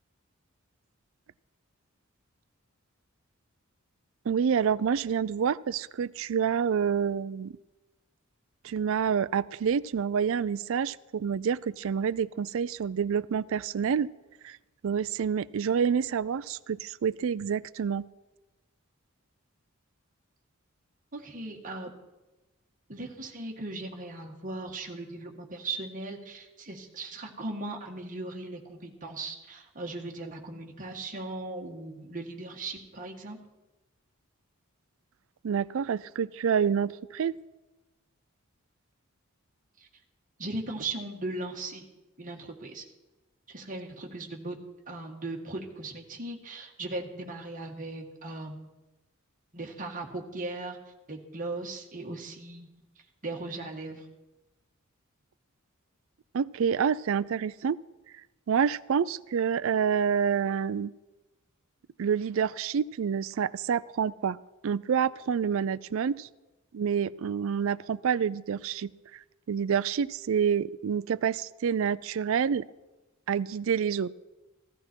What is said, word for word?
Oui, alors moi je viens de voir parce que tu as, euh, tu m'as euh, appelé, tu m'as envoyé un message pour me dire que tu aimerais des conseils sur le développement personnel. J'aurais aimé, j'aurais aimé savoir ce que tu souhaitais exactement. Ok, euh, les conseils que j'aimerais avoir sur le développement personnel, c'est, ce sera comment améliorer les compétences. Euh, je veux dire la communication ou le leadership, par exemple. D'accord? Est-ce que tu as une entreprise? J'ai l'intention de lancer une entreprise. Ce serait une entreprise de, beau- euh, de produits cosmétiques. Je vais démarrer avec euh, des fards à paupières, des glosses et aussi des rouges à lèvres. Ok, ah, c'est intéressant. Moi, je pense que euh, le leadership, il ne s'a- s'apprend pas. On peut apprendre le management, mais on n'apprend pas le leadership. Le leadership, c'est une capacité naturelle à guider les autres.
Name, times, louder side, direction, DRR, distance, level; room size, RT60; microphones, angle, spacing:
voice 1, 4.3-7.5 8.6-14.1 14.4-14.6 14.8-18.0 35.4-37.3 56.3-57.8 58.5-60.9 62.0-64.4 64.6-66.3 66.7-68.9 69.5-72.7 73.3-74.1, right 7 dB, 70° right, 19 dB, 0.4 m, -28 dB
voice 2, 21.1-21.9 22.9-33.4 39.8-39.9 40.4-41.8 42.2-42.8 43.5-44.6 44.9-48.7 49.5-50.8 51.1-52.7 53.2-54.1, right 2 dB, 40° right, 1 dB, 1.6 m, -38 dB
15.5 x 12.5 x 4.5 m, 1.1 s
head